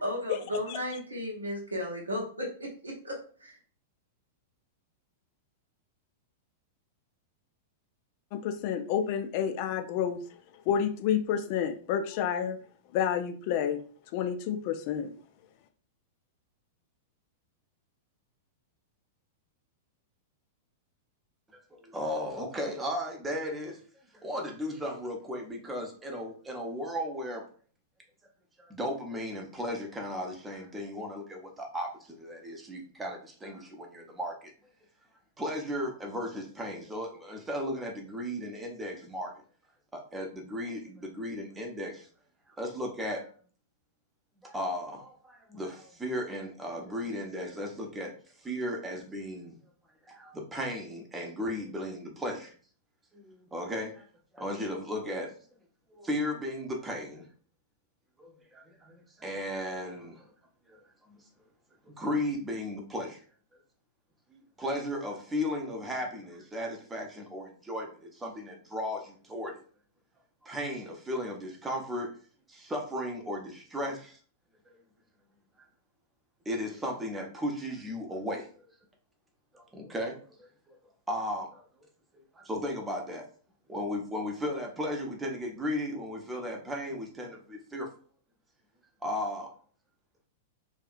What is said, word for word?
Oh, go, go nineteen, Miss Kelly. Go. one percent open A I growth, forty-three percent. Berkshire value play, twenty-two percent. Oh, okay. All right, there it is. I wanted to do something real quick because in a in a world where dopamine and pleasure kind of are the same thing, you want to look at what the opposite of that is so you can kind of distinguish it when you're in the market. Pleasure versus pain. So instead of looking at the greed and index market, uh, at the greed, the greed and index, let's look at uh, the fear and uh, greed index. Let's look at fear as being the pain and greed being the pleasure. Okay, I want you to look at fear being the pain and greed being the pleasure. Pleasure, a feeling of happiness, satisfaction, or enjoyment. It's something that draws you toward it. Pain, a feeling of discomfort, suffering, or distress. It is something that pushes you away. Okay? Um, so think about that. When we when we feel that pleasure, we tend to get greedy. When we feel that pain, we tend to be fearful. Uh,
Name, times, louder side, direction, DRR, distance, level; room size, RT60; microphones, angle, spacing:
voice 1, 0.0-3.6, left 1 dB, 85° right, -1 dB, 0.9 m, -35 dB
voice 2, 8.3-10.2 10.7-12.6 12.9-13.8 14.1-15.1, left 8 dB, 50° left, 7 dB, 0.4 m, -29 dB
voice 3, 21.5-23.8 24.1-27.4 28.6-34.5 35.4-39.3 39.9-42.1 42.6-43.3 44.4-48.2 48.4-49.6 50.1-52.5 53.1-54.0 54.3-55.4 55.9-57.2 58.2-60.2 60.7-60.8 61.1-61.2 62.0-63.2 64.3-69.6 70.4-72.1 72.5-74.2 76.5-78.7 79.5-80.8 81.1-81.6 82.3-83.3 83.7-87.9 89.0-89.5, left 1 dB, 15° right, 2 dB, 0.7 m, -35 dB
2.7 x 2.3 x 2.5 m, 0.43 s
figure-of-eight pair, 100°, 0 cm